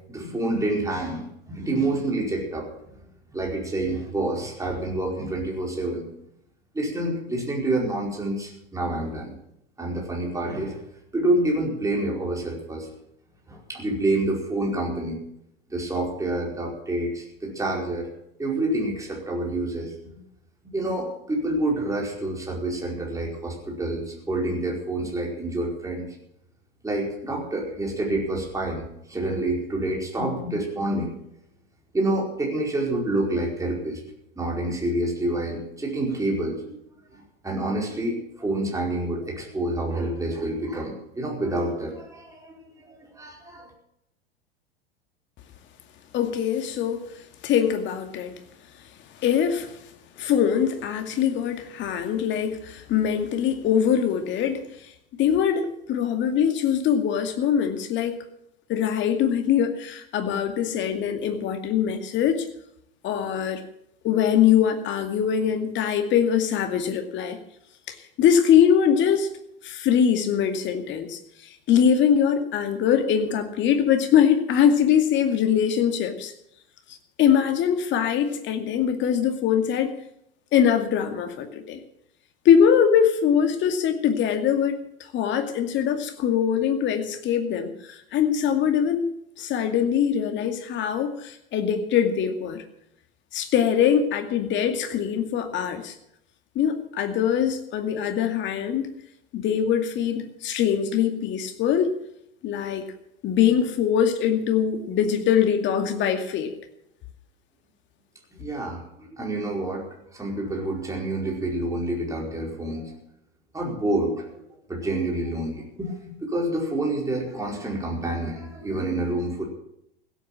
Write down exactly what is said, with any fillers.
The phone didn't hang. It emotionally checked up, like it's saying, Boss, I've been working twenty-four seven. Listening, listening to your nonsense, now I'm done. And the funny part is, we don't even blame ourselves first. We blame the phone company, the software, the updates, the charger, everything except our users. You know, people would rush to service center like hospitals, holding their phones like injured friends. Like, doctor, yesterday it was fine. Suddenly, today it stopped responding. You know, technicians would look like therapists, nodding seriously while checking cables. And honestly, phones hanging would expose how helpless we'll become, you know, without them. Okay, so think about it. If phones actually got hanged, like mentally overloaded, they would probably choose the worst moments, like right when you're about to send an important message, or when you are arguing and typing a savage reply. The screen would just freeze mid sentence, leaving your anger incomplete, which might actually save relationships. Imagine fights ending because the phone said, enough drama for today. People would be forced to sit together with thoughts instead of scrolling to escape them, and some would even suddenly realize how addicted they were, staring at a dead screen for hours. You know, others, on the other hand, they would feel strangely peaceful, like being forced into digital detox by fate. Yeah, and you know what? Some people would genuinely feel lonely without their phones. Not bored, but genuinely lonely. Because the phone is their constant companion, even in a room full.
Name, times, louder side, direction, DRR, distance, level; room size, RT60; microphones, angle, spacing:
voice 1, 0.1-2.7 3.3-6.0 6.7-9.3 9.8-10.8 11.1-12.9 13.5-15.2 15.7-18.1 18.4-20.2 20.6-26.1 26.8-31.1 31.9-34.0 34.3-36.8 37.1-42.6 42.9-43.7 108.4-109.8 110.1-112.9 113.5-114.4 114.7-116.0 116.2-119.4, right 1 dB, 10° right, -1 dB, 4.8 m, -28 dB
voice 2, 46.1-47.0 47.4-48.3 49.2-49.8 50.2-54.6 55.2-58.2 58.7-62.4 63.0-63.6 64.0-67.4 67.9-69.3 69.6-71.2 71.7-76.3 77.2-79.9 80.5-81.8 82.4-84.8 85.1-89.1 89.4-92.6 93.3-95.9 96.6-98.9 99.3-101.9 102.4-102.8 103.2-106.5, left 8 dB, 40° left, 7 dB, 2.3 m, -22 dB
16.0 x 9.2 x 7.4 m, 0.75 s
figure-of-eight pair, 85°, 29 cm